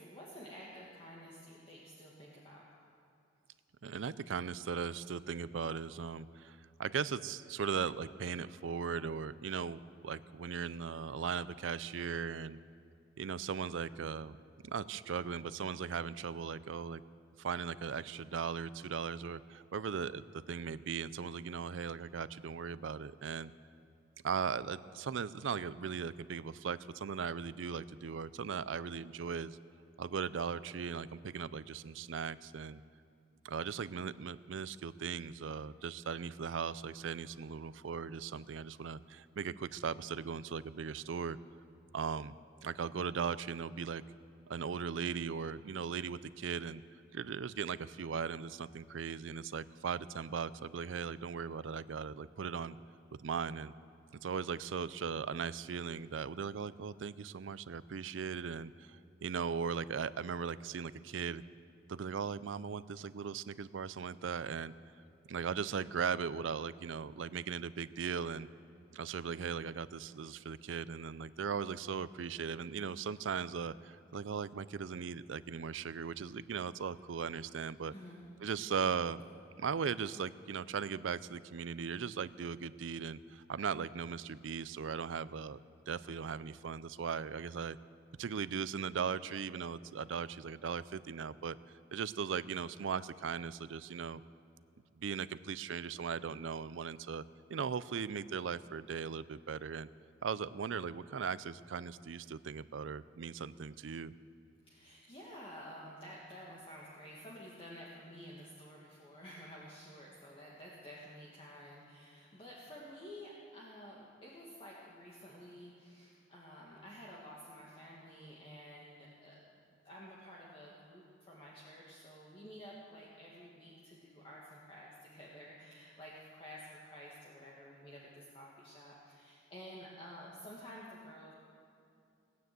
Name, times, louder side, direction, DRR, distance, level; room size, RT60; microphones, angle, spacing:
voice 1, 0.0-2.6 77.9-78.3 104.6-119.4 119.8-131.3, equal, 30° left, -5 dB, 1.8 m, -51 dB
voice 2, 3.8-12.6 13.2-14.4 14.6-17.0 17.4-20.2 20.5-23.5 24.2-29.6 30.0-32.8 33.4-41.4 41.9-42.3 42.6-44.0 44.5-46.8 47.1-52.8 53.1-53.7 54.2-61.4 61.9-64.7 65.3-68.5 68.9-77.9 78.4-79.2 79.6-85.6 85.9-87.8 88.2-91.6 91.9-94.2 95.0-97.2 97.5-99.9 100.2-104.1, right 6 dB, 80° right, 16 dB, 0.4 m, -38 dB
18.5 x 9.4 x 7.6 m, 2.5 s
head